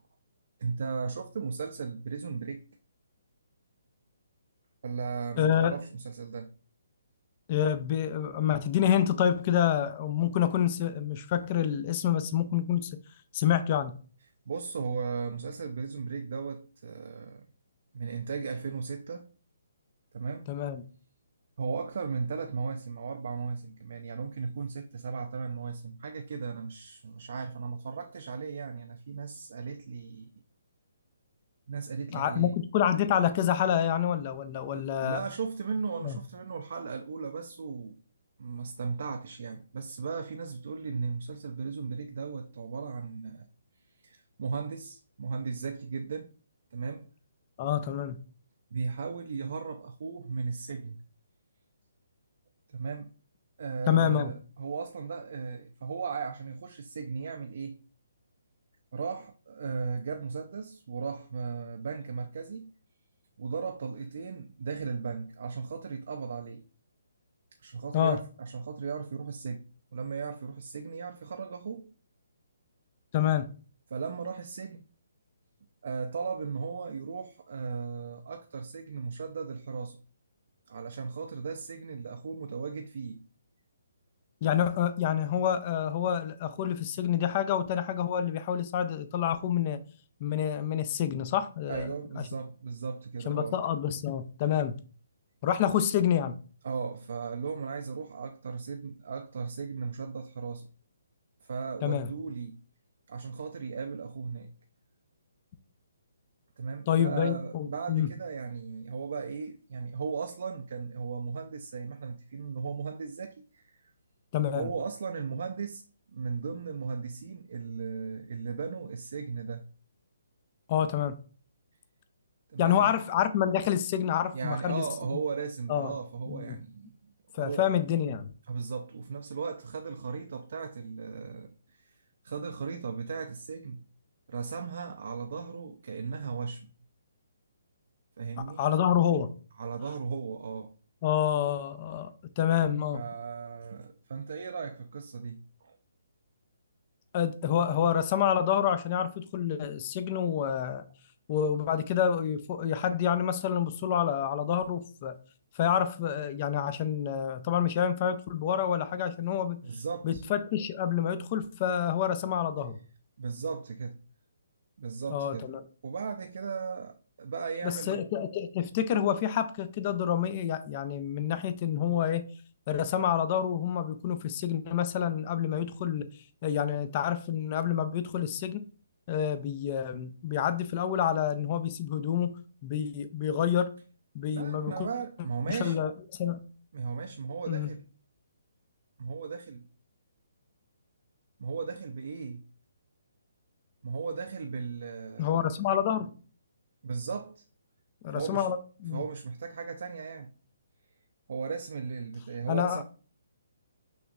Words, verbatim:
انت شفت مسلسل بريزون بريك ولا ما آه تعرفش المسلسل ده؟ آه ب... ما تديني هنت طيب كده. ممكن اكون س... مش فاكر الاسم، بس ممكن اكون س... سمعته يعني. بص، هو مسلسل بريزون بريك دوت آه، من انتاج ألفين وستة. تمام. تمام. هو اكتر من ثلاث مواسم او اربع مواسم كمان، يعني ممكن يكون ست سبع ثمان مواسم حاجه كده. انا مش مش عارف، انا ما اتفرجتش عليه يعني. انا في ناس قالت لي ناس قالت لي ع- ممكن عليه. تكون عديت على كذا حلقة يعني، ولا ولا لا، ولا شفت منه انا آه. شفت منه الحلقه الاولى بس وما استمتعتش يعني. بس بقى في ناس بتقول لي ان مسلسل بريزون بريك دوت عباره عن مهندس مهندس ذكي جدا. تمام. اه تمام. بيحاول يهرب اخوه من السجن. تمام. تمام اه. آه هو اصلا ده آه فهو ع- عشان يخش السجن يعمل ايه؟ راح آه جاب مسدس وراح آه بنك مركزي، وضرب طلقتين داخل البنك عشان خاطر يتقبض عليه، عشان خاطر اه يعرف عشان خاطر يعرف يروح السجن. ولما يعرف يروح السجن يعرف يخرج اخوه. تمام. فلما راح السجن آه طلب ان هو يروح آه اكتر سجن مشدد الحراسة، علشان خاطر ده السجن اللي اخوه متواجد فيه. يعني آه يعني هو آه هو اخوه اللي في السجن دي حاجة، وتاني حاجة هو اللي بيحاول يساعد يطلع اخوه من من من السجن، صح؟ ايوه، آه عشان بالظبط بالظبط كده. عشان بتسقط بس. اه تمام. راح لاخوه السجن يعني. اه، فقال لهم انا عايز اروح اكتر سجن اكتر سجن مشدد حراسة، تمام. فودوا لي عشان خاطر يقابل اخوه هناك. تمام. طيب باين. فبعد مم. كده يعني هو بقى ايه؟ يعني هو اصلا كان هو مهندس، زي ما احنا متفقين ان هو مهندس ذكي. وهو تمام. اصلا المهندس من ضمن المهندسين اللي, اللي بنوا السجن ده. اه تمام. يعني هو تمام. عارف عارف من داخل السجن، عارف يعني مخارج اه السجن. هو راسم اه اه فهو مم. يعني فاهم هو الدنيا يعني. بالظبط. وفي نفس الوقت خد الخريطة بتاعت ال خد الخريطة بتاعت السجن، رسمها على ظهره كأنها وشم. ع- فاهمني؟ على ظهره هو. على ظهره هو، اه. اه آه، تمام ف... اه. فانت ايه رأيك في القصة دي؟ أد- هو هو رسمها على ظهره عشان يعرف يدخل السجن، و وبعد كده يفوق- حد يعني مثلا يبص له على على ظهره، ف- فيعرف آه، يعني عشان آه، طبعا مش هينفع يدخل بورا ولا حاجه، عشان هو بي- بالظبط بيتفتش قبل ما يدخل، فهو رسمها على ظهره. بالظبط كده. بالظبط اه كده. تمام. وبعد كده بقى بس ت- يعمل. ت- تفتكر هو في حبكه كده دراميه يع- يعني من ناحيه ان هو ايه، الرسامة على ظهره وهم بيكونوا في السجن مثلا قبل ما يدخل. يعني انت عارف ان قبل ما بيدخل السجن آه، بي آه، بيعدي في الاول على ان هو بيسيب هدومه، بي بيغير، بي لا، ما احنا بيكونش بقى ما هو ماشي. الا مثلا. ما هو ماشي. ما هو مم. داخل ما هو داخل ما هو داخل بإيه؟ ما هو داخل بال هو رسام على ظهره. بالظبط. فهو رسام مش على فهو مم. مش محتاج حاجة تانية يعني. هو رسم ال- البتاع، هو رسم. انا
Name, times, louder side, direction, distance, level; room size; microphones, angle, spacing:
voice 1, 0.6-2.6 4.8-6.5 14.5-17.5 17.9-19.3 20.1-20.5 21.6-30.3 31.7-32.6 34.7-38.0 38.4-43.5 44.0-46.3 46.7-47.1 48.7-51.0 52.7-53.1 53.6-57.8 58.9-62.7 63.4-66.6 67.6-69.7 69.9-71.9 73.9-74.8 75.8-80.0 80.7-83.2 91.7-93.6 96.6-100.7 101.4-102.6 103.1-104.5 106.6-113.9 114.5-115.8 116.1-119.6 122.5-123.0 124.3-126.9 127.3-127.7 128.5-131.9 132.2-133.9 134.3-136.7 138.2-138.6 139.6-140.7 142.9-145.8 159.6-160.2 163.2-164.0 164.8-165.5 165.8-168.1 184.3-185.8 186.7-187.8 189.0-189.7 191.4-192.4 193.8-195.5 196.8-197.4 198.1-198.5 198.9-200.3 201.3-202.8, right 5 dB, 55° right, 0.4 m, -36 dB
voice 2, 5.4-5.8 7.5-13.0 13.3-13.9 20.5-20.8 32.1-35.2 36.0-36.2 47.6-48.2 53.9-54.3 67.9-68.2 73.1-73.5 84.4-89.8 90.2-91.9 93.3-94.8 95.4-96.3 101.8-102.1 106.9-108.1 114.3-114.7 120.7-121.2 122.6-124.8 125.7-125.9 126.3-126.6 127.3-128.3 138.6-139.3 141.0-143.0 147.1-150.8 151.3-155.2 155.6-159.6 160.0-162.8 165.1-165.6 167.6-172.3 172.7-176.1 176.4-178.7 179.1-183.7 184.1-184.9 185.5-185.9 186.2-186.5 187.5-187.7 195.2-196.1 198.0-199.0 202.5-202.8, left 9 dB, 35° left, 0.4 m, -28 dB
6.0 x 3.0 x 2.4 m
figure-of-eight pair, 135°, 0 cm